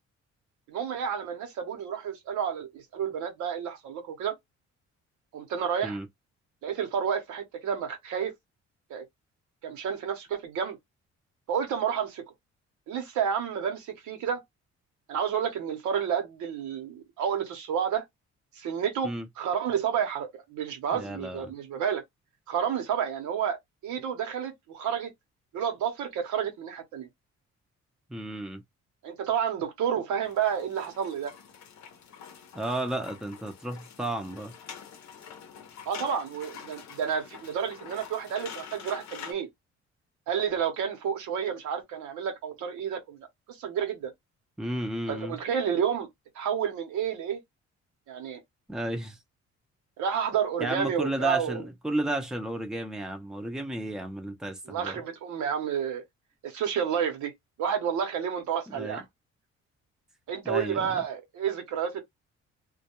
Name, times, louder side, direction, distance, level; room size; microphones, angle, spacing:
voice 1, 0.7-4.3 5.3-6.0 6.6-8.3 8.9-9.0 9.6-10.8 11.5-12.2 12.9-14.4 15.1-18.0 18.6-19.1 19.4-22.0 22.5-23.6 23.8-25.1 25.5-27.1 29.0-31.3 35.9-39.5 40.3-43.2 43.5-44.1 45.1-46.1 46.3-47.4 48.1-48.4 50.0-51.6 54.7-56.0 56.4-57.3 57.6-59.0 60.3-62.0, right 8 dB, 85° right, 0.9 m, -30 dB
voice 2, 20.9-21.5 28.1-28.6 32.5-34.5 44.6-45.4 48.7-49.2 50.6-55.0 58.7-59.0 60.4-61.0, right 1 dB, ahead, 0.5 m, -33 dB
sound 1, 30.2-39.3, left 7 dB, 70° left, 0.7 m, -46 dB
2.2 x 2.1 x 2.9 m
cardioid pair, 100°, 29 cm